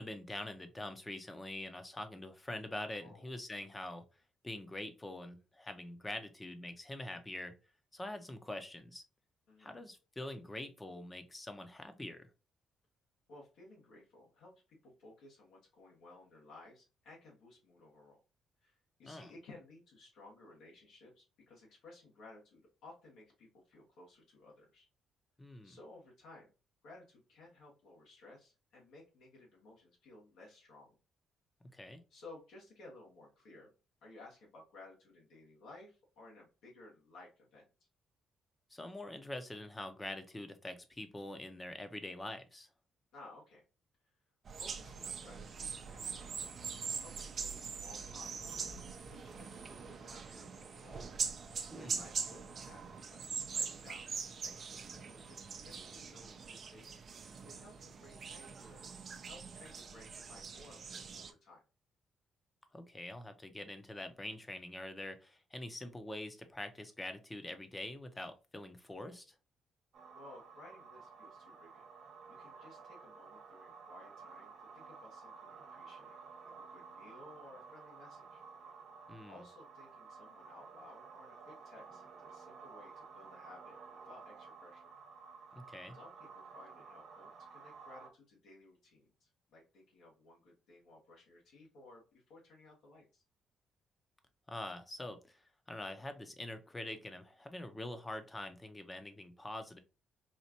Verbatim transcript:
I've been down in the dumps recently, and I was talking to a friend about it, and he was saying how being grateful and having gratitude makes him happier. So I had some questions. How Mhm. does feeling grateful make someone happier? Well, feeling grateful helps people focus on what's going well in their lives and can boost mood overall. You see, it Oh, can lead to stronger relationships because expressing gratitude often makes people feel closer to others. hmm. So, over time, gratitude can help lower stress and make negative emotions feel less strong. Okay. So, just to get a little more clear, are you asking about gratitude in daily life or in a bigger life event? So I'm more interested in how gratitude affects people in their everyday lives. Ah, okay. Focusing on gratitude can sometimes help people see small positives in their day, making them happier overall. When Hmm. life feels challenging, writing down thankful moments and even showing appreciation can help the brain train your help train the brain to find more of this over time. Okay, I'll have to get into that brain training. Are there any simple ways to practice gratitude every day without feeling forced? Well, if writing lists feels too rigid, you can just take a moment during quiet time to think about something you appreciate, like a good meal or a friendly message. Hmm. Also, thanking someone out loud or in a quick text is a simple way to build a habit without extra pressure. Okay. Some people find it helpful to connect gratitude to daily routines, like thinking of one good thing while brushing your teeth or before turning out the lights. Ah, so I don't know. I've had this inner critic, and I'm having a real hard time thinking of anything positive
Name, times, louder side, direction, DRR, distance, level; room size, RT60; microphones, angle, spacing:
voice 1, 0.0-4.0 4.4-7.5 7.9-9.0 9.6-12.2 19.1-19.3 25.4-25.7 31.7-32.0 38.7-42.7 51.7-52.0 62.7-69.4 79.1-79.4 85.5-86.0 94.5-99.8, left 1 dB, 15° left, 8 dB, 0.7 m, -45 dB
voice 2, 3.0-3.3 9.5-9.8 13.3-18.2 18.6-24.9 25.6-26.5 26.8-31.0 32.1-33.7 34.0-37.6 43.1-43.6 44.0-44.1 44.6-48.7 49.1-51.0 51.8-58.9 59.2-61.6 70.1-71.9 72.3-76.2 76.4-78.4 79.2-84.9 85.9-93.2, left 2 dB, 80° left, -3 dB, 1.4 m, -58 dB
sound 1, 44.5-61.3, right 5 dB, 50° right, 0.6 m, -43 dB
sound 2, 69.9-88.1, right 5 dB, 65° right, 0.9 m, -53 dB
4.3 x 2.5 x 2.8 m, 0.32 s
cardioid pair, 90°, 0 cm